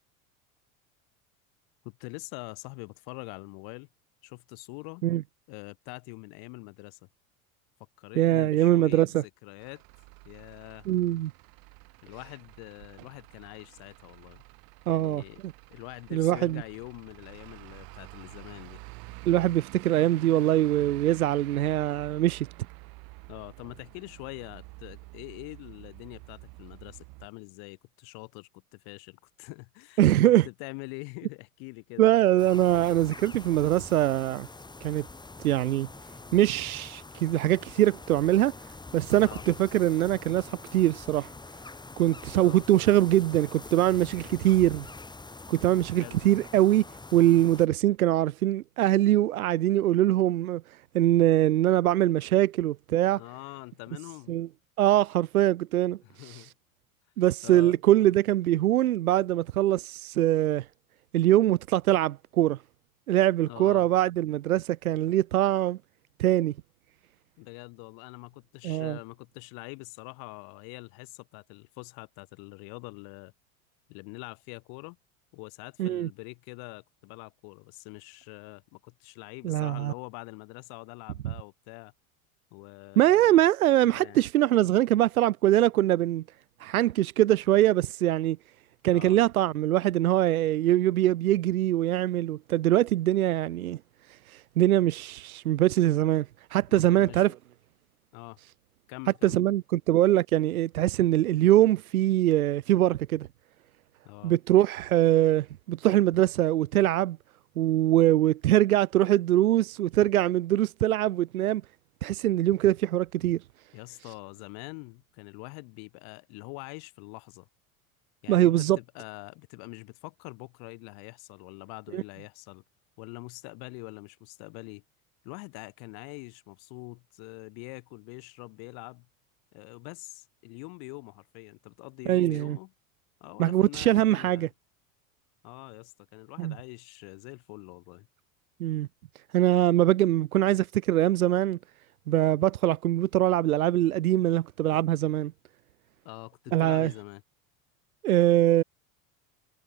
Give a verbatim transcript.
كنت لسه صاحبي بتفرج على الموبايل، شفت صورة مم. آه، بتاعتي ومن أيام المدرسة. فكرتني يا ايام بشوية المدرسه. ذكريات. يا مم. الواحد آه، الواحد كان عايش ساعتها والله. اه يعني الواحد نفسه الواحد يرجع يوم من الأيام اللي بتاعت اللي زمان دي. الواحد بيفتكر الايام دي والله و- ويزعل ان هي مشيت. اه، طب ما تحكي لي شوية كنت ايه ايه الدنيا بتاعتك في المدرسة؟ كنت عامل ازاي؟ كنت شاطر؟ كنت فاشل؟ كنت كنت بتعمل ايه؟ احكي لي كده. لا، انا انا ذاكرتي في المدرسه كانت يعني مش كت- حاجات كتيره كنت بعملها. بس انا اه. كنت فاكر ان انا كان ليا اصحاب كتير الصراحه. كنت وكنت مشاغب جدا، كنت بعمل مشاكل كتير. كنت بعمل مشاكل حلو. كتير قوي. والمدرسين كانوا عارفين اهلي وقاعدين يقولوا لهم ان ان انا بعمل مشاكل وبتاع. اه، انت بس منهم. اه حرفيا كنت هنا. بس اه. ال- كل ده كان بيهون بعد ما تخلص آه، اليوم وتطلع تلعب كورة. لعب الكورة اه، بعد المدرسة كان ليه طعم تاني. بجد والله انا ما كنتش اه ما كنتش لعيب الصراحه. هي الحصه بتاعت الفسحه بتاعت الرياضه اللي, اللي بنلعب فيها كوره. وساعات في مم. البريك كده كنت بلعب كوره، بس مش ما كنتش لعيب الصراحه، اللي لا، هو بعد المدرسه اقعد العب بقى وبتاع. و ما ما ما كده يعني. حدش فينا احنا صغيرين كان بيعرف يلعب، كلنا كنا بنحنكش كده شوية بس يعني. كان كان اه. ليها طعم الواحد ان هو ي- ي- بي- بيجري ويعمل وبتاع. دلوقتي الدنيا يعني الدنيا مش مبقتش زي زمان. حتى زمان انت مش عارف. اه، كمل حتى كمل. زمان كنت بقول لك يعني إيه، تحس ان ال- اليوم في في بركة كده. اه. بتروح آه، بتروح المدرسة وتلعب و- وترجع تروح الدروس وترجع من الدروس تلعب وتنام. تحس ان اليوم كده فيه حوارات كتير. يا اسطى زمان كان الواحد بيبقى اللي هو عايش في اللحظه. ما يعني هي انت بالظبط. بتبقى بتبقى مش بتفكر بكرة ايه اللي هيحصل ولا بعده ايه اللي هيحصل، ولا مستقبلي ولا مش مستقبلي. الواحد ع- كان عايش مبسوط، آه، بياكل بيشرب بيلعب. آه، بس اليوم بيومه حرفيا، انت بتقضي يومه ايوه، بيومه. اه، ما ولا في كنتش شايل دماغك هم الدنيا. حاجة. اه يا اسطى، كان الواحد عايش زي الفل والله. مم. انا لما باجي لما بكون عايز افتكر ايام زمان ب... بدخل على الكمبيوتر والعب الالعاب القديمة اللي انا كنت بلعبها زمان. اه، كنت بتلعب ايه العاب زمان؟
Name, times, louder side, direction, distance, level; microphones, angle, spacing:
voice 1, 1.8-3.9 4.2-5.0 5.5-7.0 8.0-9.8 10.2-10.9 12.0-14.4 14.9-15.4 15.7-18.8 23.3-32.1 39.2-39.4 42.4-42.6 46.0-46.2 53.1-54.4 56.0-56.5 57.4-57.8 63.5-63.9 67.4-73.3 73.9-75.0 75.3-81.9 82.5-83.4 83.8-84.2 88.9-89.2 96.7-97.3 98.1-98.4 98.9-99.4 104.0-104.4 113.7-117.5 118.2-122.6 123.0-124.8 125.2-129.1 129.5-132.7 133.2-134.5 135.4-138.1 146.0-147.2, left 33 dB, 55° left, 6.3 m, -44 dB
voice 2, 8.2-9.2 10.9-11.3 14.9-15.5 16.1-16.6 19.3-22.5 30.0-30.4 32.0-34.5 34.8-35.1 35.4-35.9 36.3-38.5 38.9-41.3 42.0-44.9 45.5-46.8 47.1-53.2 54.3-54.5 54.8-56.4 57.2-60.7 61.1-62.6 63.1-65.8 66.2-66.5 68.6-69.0 75.8-76.1 79.4-79.9 83.0-86.2 86.6-88.4 88.8-93.8 94.3-97.3 99.2-103.3 104.2-107.2 107.6-111.6 112.0-113.4 118.3-118.8 121.9-122.0 132.1-132.6 133.4-134.5 136.4-136.5 138.6-138.9 139.3-141.6 142.1-145.3 146.5-146.9 148.0-148.6, right 14 dB, 75° right, 0.9 m, -23 dB
Truck / Idling, 9.6-27.3, right 27 dB, 55° right, 4.0 m, -49 dB
sound 1, 32.4-47.7, left 3 dB, 10° left, 2.0 m, -45 dB
hypercardioid pair, 75°, 43 cm